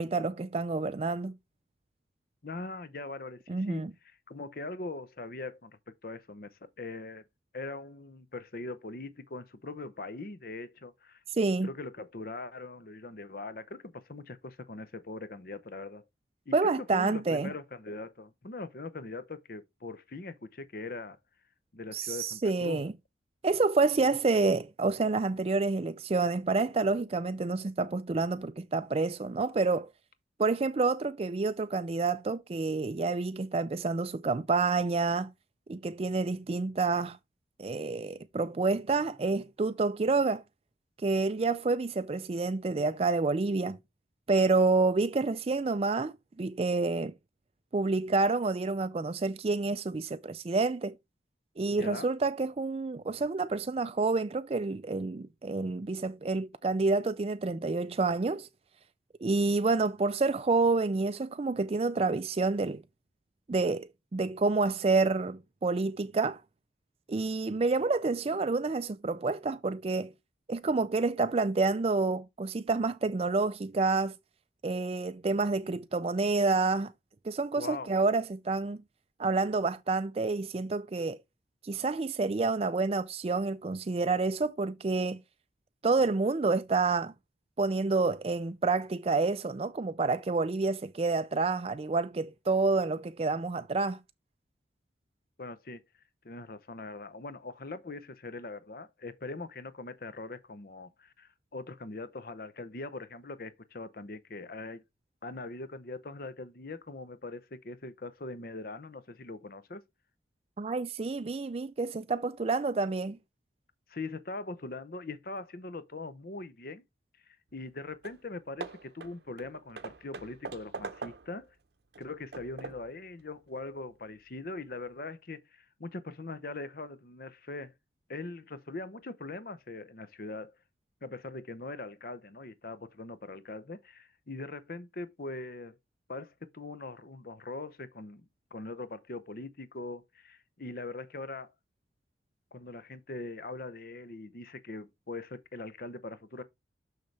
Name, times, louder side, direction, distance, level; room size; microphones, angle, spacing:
voice 1, 0.0-1.3 3.5-3.9 11.4-11.7 16.5-17.5 21.9-22.9 23.4-29.9 30.4-35.3 35.7-37.2 37.6-40.4 41.0-43.8 44.3-47.1 47.7-50.9 51.6-58.5 59.2-62.8 63.5-66.4 67.1-70.1 70.5-74.1 74.6-76.9 77.2-78.8 79.2-81.2 81.6-85.2 85.8-87.1 87.6-94.0 110.6-113.2, right 3 dB, 30° right, 0.4 m, -28 dB
voice 2, 2.4-7.3 7.5-11.2 11.6-16.0 16.5-21.2 21.7-22.8 51.7-52.1 77.6-78.0 95.4-95.8 96.2-104.8 105.2-109.8 113.9-116.8 117.3-121.5 122.0-127.7 128.1-130.6 131.0-135.8 136.1-141.5 142.5-146.4, left 3 dB, 50° left, 0.7 m, -41 dB
Hammer / Wood, 117.7-117.8 118.0-118.3 118.6-121.5 121.9-123.0, right 4 dB, 60° right, 0.7 m, -43 dB
6.6 x 6.6 x 3.3 m
head